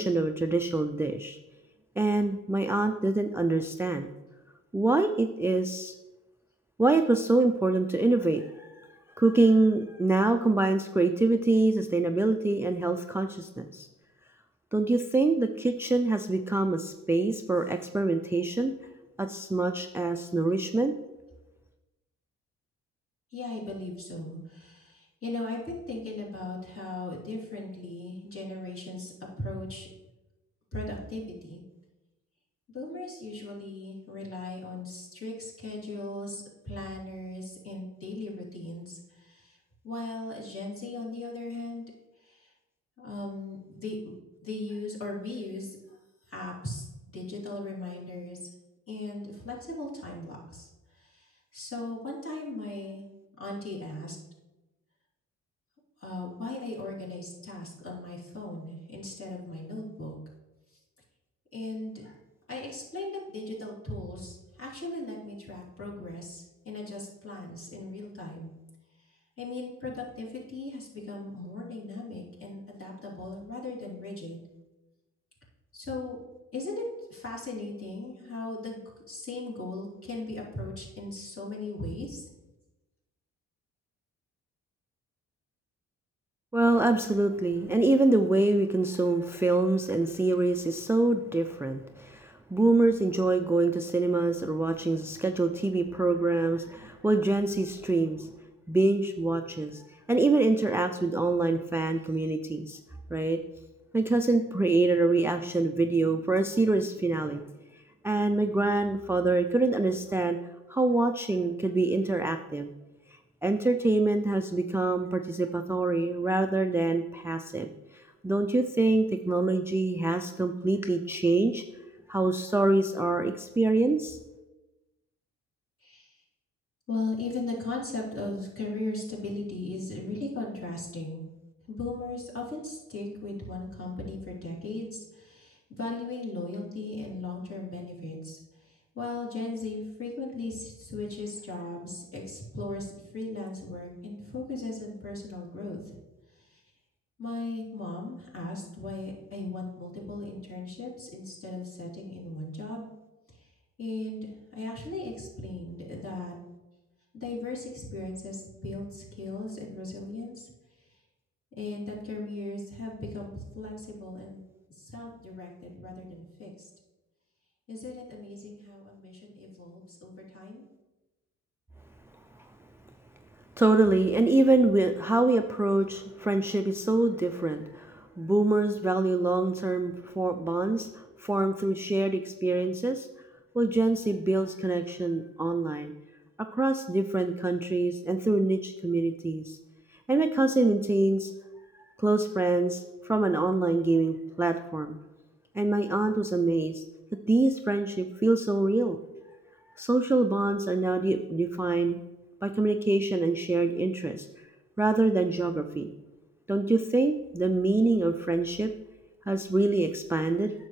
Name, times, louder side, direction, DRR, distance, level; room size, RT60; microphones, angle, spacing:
voice 1, 0.0-1.4 2.0-4.1 4.7-5.9 6.8-8.9 9.2-13.9 14.7-18.7 19.2-20.9 86.5-98.3 98.7-99.8 100.1-102.8 103.1-103.4 103.9-107.4 108.0-110.4 110.7-112.7 113.4-121.6 122.1-124.2 173.6-183.1 183.5-185.9 186.5-189.6 190.1-191.3 192.0-195.0 195.5-196.8 197.3-199.0 199.8-202.0 202.4-204.3 204.8-205.9 206.5-208.7 209.3-210.5, right 2 dB, 10° right, 7 dB, 0.3 m, -25 dB
voice 2, 23.3-29.1 29.4-29.9 30.7-31.6 32.7-39.6 39.8-41.8 42.2-42.5 43.0-44.0 44.4-46.0 46.3-48.4 48.9-50.7 50.9-53.0 53.4-54.2 56.0-60.1 61.5-62.2 62.5-68.5 69.4-74.4 75.7-76.2 76.5-76.8 77.1-82.3 125.8-126.2 126.9-131.3 131.7-145.9 146.3-146.6 147.2-152.9 153.3-153.5 153.8-156.3 157.1-160.5 160.9-161.0 161.6-164.4 164.7-166.7 167.7-170.6, left 2 dB, 45° left, -4 dB, 3.0 m, -38 dB
9.7 x 6.6 x 3.2 m, 1.1 s
cardioid pair, 90°, 30 cm